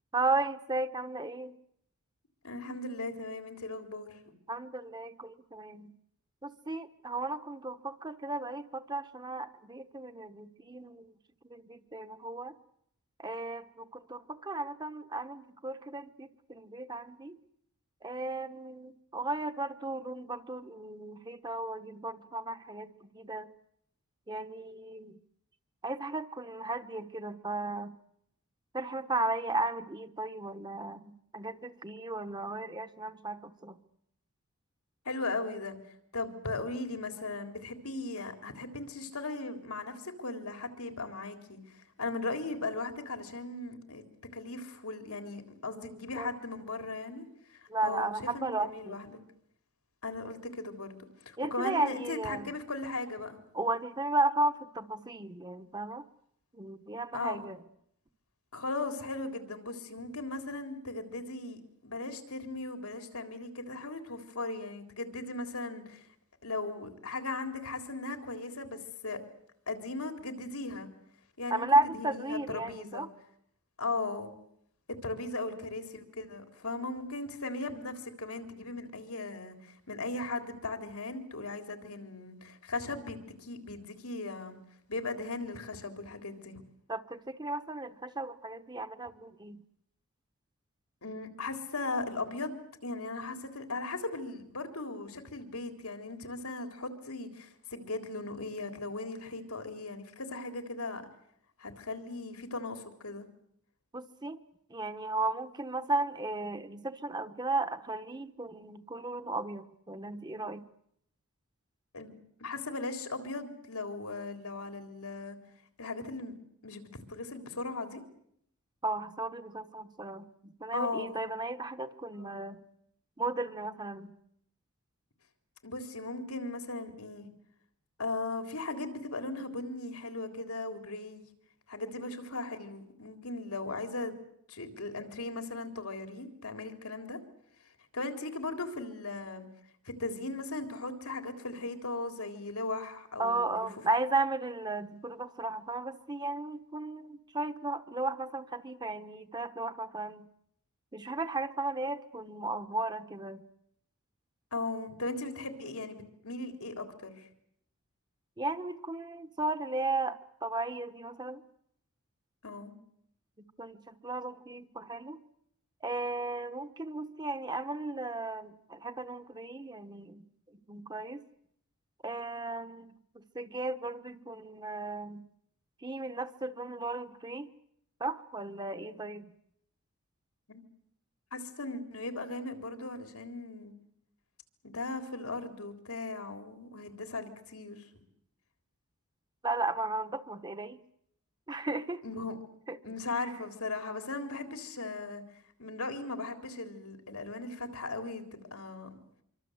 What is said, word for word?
هاي، ازيك عاملة ايه؟ أنا الحمد لله تمام. انتي إيه الاخبار؟ الحمد لله كله تمام. بصي، هو انا كنت بفكر كده بقالي فترة عشان انا زهقت من الروتين وشكل البيت زي ما هو. آه فكنت بفكر عامة اعمل ديكور كده جديد في البيت عندي. آم، اغير برضو لون برضو الحيطة واجيب برضو طبعا حاجات جديدة يعني. عايزة حاجة تكون هادية كده، ف تقترحي مثلا عليا اعمل ايه طيب، ولا اجدد في ايه، ولا اغير ايه؟ عشان انا مش عارفة بصراحة. حلو قوي ده. طب قوليلي مثلا بتحبي هتحبي انتي تشتغلي مع نفسك ولا حد يبقى معاكي؟ انا من رأيي يبقى لوحدك علشان التكاليف وال... يعني قصدي تجيبي حد من بره يعني. لا لا، اه انا شايفه حابه انك تعملي لوحدي. لوحدك. انا قلت كده برضو. غير كده وكمان انتي يعني. تتحكمي في كل حاجة بقى. وهتهتمي بقى فاهمة في التفاصيل، يعني فاهمة. يعني دي اهم اه حاجة. خلاص حلو جدا. بصي ممكن مثلا تجددي، بلاش ترمي وبلاش تعملي كده، حاولي توفري يعني تجددي مثلا. لو حاجة عندك حاسة انها كويسة بس قديمة تجدديها. يعني اعمل لها ممكن اعادة تدهنيها تدوير يعني، الترابيزة. صح. اه الترابيزة او الكراسي وكده، فما ممكن انت تعمليها بنفسك. كمان تجيبي من اي من اي حد بتاع دهان، تقولي عايزة ادهن خشب، بيديكي بيديكي بيبقى دهان للخشب والحاجات دي. طب تفتكري مثلا الخشب والحاجات دي اعملها بلون ايه؟ أمم، حاسه الابيض. يعني انا حسيت ال- على حسب ال... برضو شكل البيت. يعني انت مثلا هتحطي سجاد لونه ايه، هتلوني الحيطه ايه، يعني في كذا حاجه كده هتخلي في تناسق كده. بصي، يعني هو ممكن مثلا الريسبشن او كده اخليه يكون كله لونه ابيض، ولا انت ايه رايك؟ حاسه بلاش ابيض. لو لو على ال... الحاجات اللي مش بتتغسل بسرعه دي. اه، حاسه برضه بيتوسع بسرعه، بس نعمل ايه اه طيب؟ انا عايزه حاجه تكون مودرن مثلا. بصي ممكن مثلا ايه، آه في حاجات بتبقى لونها بني حلوة كده وجراي. الحاجات دي بشوفها حلو. ممكن لو عايزة تش- الانتريه مثلا تغيريه تعملي الكلام ده. كمان انت ليكي برضو في ال- في التزيين مثلا تحطي حاجات في الحيطة زي لوح او اه اه، رفوف. عايزة اعمل الديكور ده بصراحة، فاهمة، بس يعني يكون شوية لوح لوح مثلا خفيفة، يعني تلات لوح مثلا. مش بحب الحاجات فاهمة اللي هي تكون مقفورة كده. او طب انت بتحبي ايه؟ يعني بتميلي لايه اكتر؟ يعني بتكون صور اللي هي طبيعية دي مثلا. اه بتكون شكلها لطيف وحلو. آه ممكن بصي يعني اعمل آه الحاجة لون جراي يعني، يكون كويس. آه والسجاد برضه يكون آه فيه من نفس اللون اللي هو الجراي، صح ولا ايه طيب؟ حاسة انه يبقى غامق برضو علشان ده في الارض وبتاع وهيتداس عليه كتير. لا لا، ما هنضف ما تقلقيش. ما هو مش عارفة بصراحة، بس أنا ما بحبش، من رأيي ما بحبش ال- الألوان الفاتحة قوي تبقى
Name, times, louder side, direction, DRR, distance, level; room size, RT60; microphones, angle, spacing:
voice 1, 0.1-1.5 4.5-5.9 6.4-11.1 11.5-12.5 13.2-17.4 18.0-23.5 24.3-25.2 25.8-27.9 28.7-33.8 45.8-46.3 47.7-49.0 51.4-52.5 53.5-56.0 56.5-57.6 71.5-73.1 75.4-75.6 86.9-89.6 103.9-104.4 104.7-110.7 118.8-122.6 123.2-124.1 132.0-132.1 143.2-150.3 150.9-153.4 158.4-161.4 163.6-165.2 165.8-170.2 170.7-171.2 172.0-175.2 175.8-177.5 178.0-179.3 189.4-190.8 191.5-192.0 192.7-192.8 193.2-193.3, right 2 dB, 20° right, 10 dB, 1.1 m, -35 dB
voice 2, 2.4-4.2 35.1-35.8 36.1-44.0 44.3-47.3 47.5-49.2 50.0-51.0 51.3-53.4 57.1-57.4 58.5-66.1 66.4-69.2 69.7-70.9 71.4-73.1 73.8-74.3 74.9-84.6 84.9-86.6 91.0-101.0 101.6-103.3 111.9-112.1 112.4-115.4 115.8-116.3 116.6-118.0 120.7-121.3 122.2-122.5 125.6-127.3 128.0-131.3 131.7-134.2 134.5-137.2 137.9-139.5 139.9-143.7 154.5-157.3 162.4-162.7 180.5-180.6 181.3-183.7 184.6-187.9 192.0-192.4 192.8-195.2 195.6-198.9, left 3 dB, 90° left, 6 dB, 3.7 m, -38 dB
26.0 x 24.5 x 8.0 m, 0.72 s
head